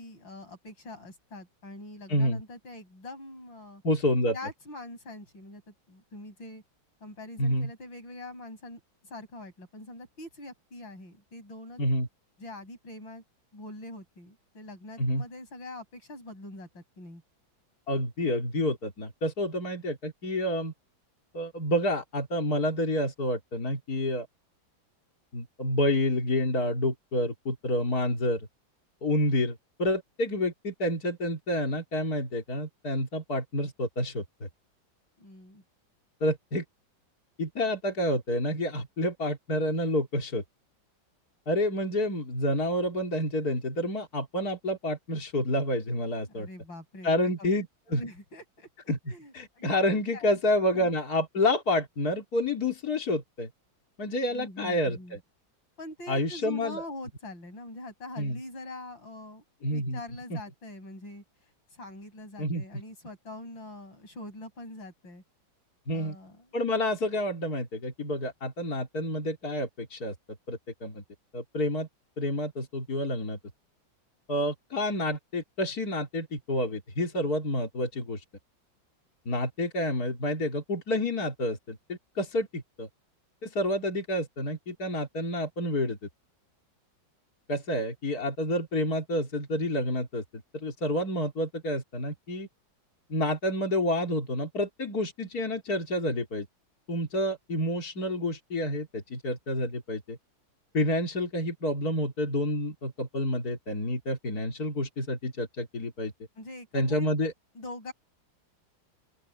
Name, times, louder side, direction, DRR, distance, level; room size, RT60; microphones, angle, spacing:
voice 1, 0.0-3.8 4.3-6.6 7.0-11.8 12.4-13.2 13.5-17.2 35.2-35.6 46.3-47.5 47.9-48.7 49.1-49.7 49.9-50.4 50.7-51.0 54.3-55.2 55.8-59.4 59.7-61.2 61.7-65.2 65.9-66.5 106.4-107.1 107.6-107.9, left 1 dB, 70° left, 8.8 m, -43 dB
voice 2, 2.1-2.4 3.8-4.4 7.4-7.7 11.8-12.1 15.0-15.2 17.9-20.7 21.3-24.3 25.3-28.5 29.0-34.5 36.2-36.6 37.4-40.4 41.5-46.5 47.0-48.0 48.9-49.0 49.3-53.5 54.0-55.2 56.1-56.8 58.2-58.4 59.6-60.0 60.3-60.4 62.4-62.6 65.9-66.2 66.5-70.1 70.5-71.0 71.3-71.9 72.2-73.4 74.3-78.2 79.3-82.9 83.4-86.0 87.5-90.2 90.5-92.5 93.1-96.5 96.9-100.2 100.7-106.1 106.7-107.3, left 1 dB, 50° left, 4.0 m, -29 dB
open air
omnidirectional pair, 2.1 m